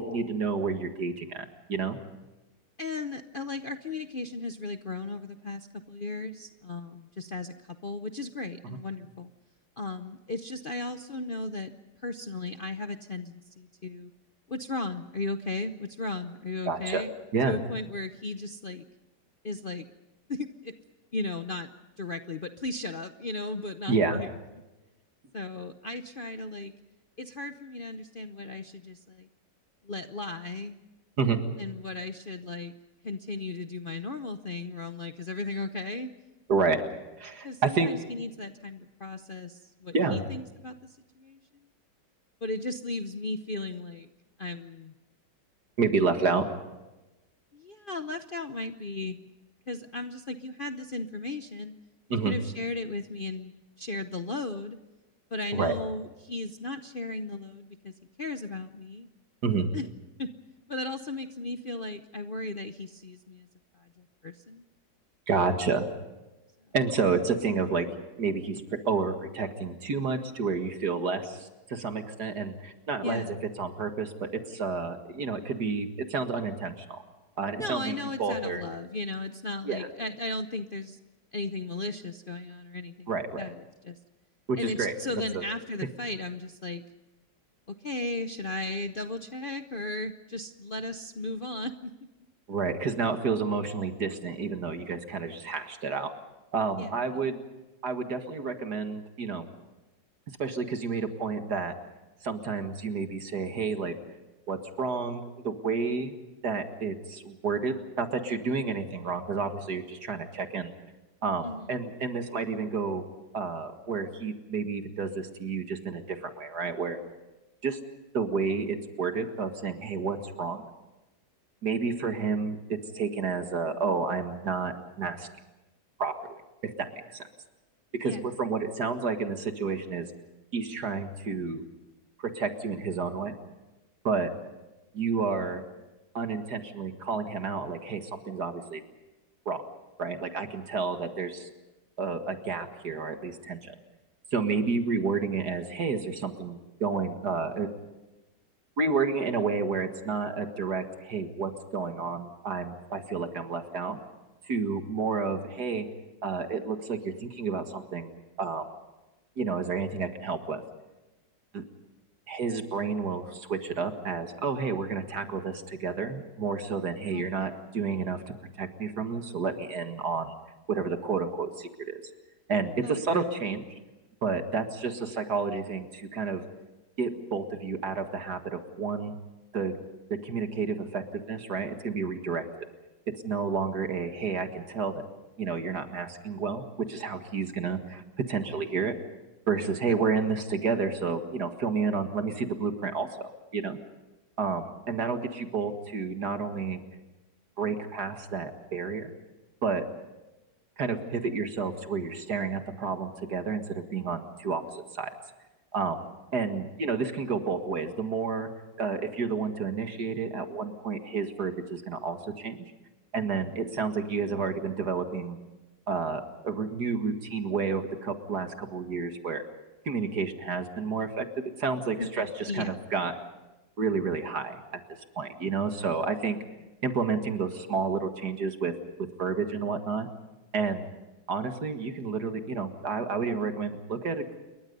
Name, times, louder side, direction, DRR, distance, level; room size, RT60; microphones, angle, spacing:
voice 1, 0.0-2.0 16.7-17.0 17.3-17.6 23.9-24.2 31.2-31.4 36.5-36.8 37.2-37.9 39.9-40.2 45.8-46.5 52.1-52.3 55.5-55.8 59.4-59.7 65.3-65.9 66.7-67.9 68.2-73.2 73.6-77.0 77.4-77.9 78.2-78.6 79.6-79.9 83.1-83.5 84.5-84.9 85.3-85.4 92.5-96.1 96.5-97.4 97.8-99.5 100.4-101.7 102.2-103.9 104.5-106.2 106.4-110.7 111.2-113.0 113.3-117.0 117.6-117.8 118.1-120.6 121.6-125.3 126.0-126.1 126.6-127.3 127.9-130.1 130.5-131.6 132.2-133.4 134.0-134.3 134.9-135.6 136.1-138.8 139.5-139.6 140.0-141.5 142.0-143.7 144.3-147.7 148.8-154.0 154.4-155.9 156.2-158.1 158.4-158.7 159.4-160.6 161.5-161.6 162.3-168.2 168.6-170.3 170.7-171.9 172.5-173.7 174.2-176.4 177.0-179.2 179.5-179.7 180.1-182.7 183.2-185.0 185.4-186.6 186.9-188.0 188.3-189.0 189.5-193.8 194.4-196.8 197.6-199.1 199.6-199.9 200.8-205.1 205.7-208.5 208.8-212.6 213.1-215.4 215.9-219.4 219.9-221.3 221.6-223.1 223.8-224.6 225.2-226.4 226.8-228.7 229.0-230.1 230.5-230.9 231.3-234.4, right 5 dB, 65° right, 7 dB, 2.4 m, -30 dB
voice 2, 2.8-9.3 9.8-11.7 12.0-14.1 14.5-17.1 17.4-18.9 19.4-19.9 20.3-20.7 21.1-21.7 22.0-24.3 25.3-26.7 27.2-29.3 29.8-30.7 31.6-32.7 33.0-36.1 37.4-41.7 42.4-44.1 44.4-44.9 47.5-49.2 49.7-51.7 52.1-54.8 55.3-59.1 59.7-59.9 60.2-60.3 60.7-63.5 63.7-64.6 72.9-73.5 77.5-81.0 81.3-83.1 83.4-84.0 84.6-86.8 87.7-91.9 96.8-97.2 111.4-111.8 128.0-128.2 167.1-167.3 172.8-173.4 182.4-182.5 189.6-189.7 222.0-222.8, left 2 dB, 45° left, 8 dB, 0.7 m, -36 dB
28.5 x 23.0 x 5.4 m, 1.1 s
omnidirectional pair, 1.9 m